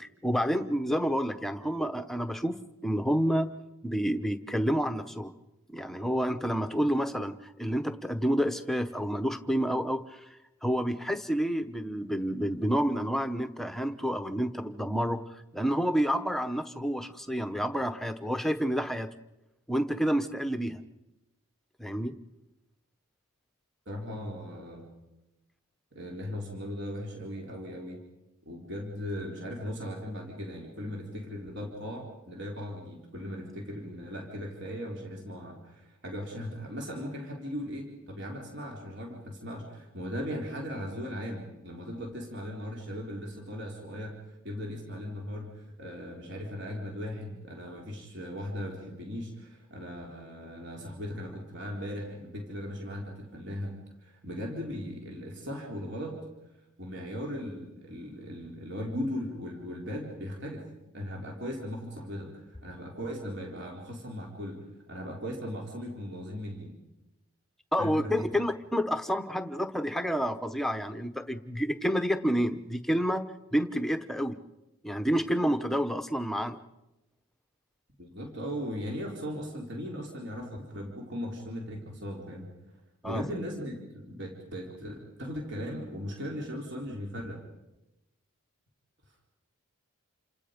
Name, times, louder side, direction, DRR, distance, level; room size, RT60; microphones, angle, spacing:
voice 1, 0.0-3.5 3.8-5.3 5.7-15.2 15.5-19.1 19.7-20.8 21.8-22.2 67.7-73.3 73.5-74.4 74.8-76.6 83.0-83.2, equal, ahead, 8 dB, 0.9 m, -29 dB
voice 2, 23.9-24.8 25.9-28.0 28.5-53.7 54.0-56.2 56.8-60.6 60.9-66.7 67.8-68.3 78.0-82.5 83.0-87.4, equal, 50° right, 0 dB, 4.0 m, -38 dB
28.5 x 26.5 x 5.2 m, 0.98 s
head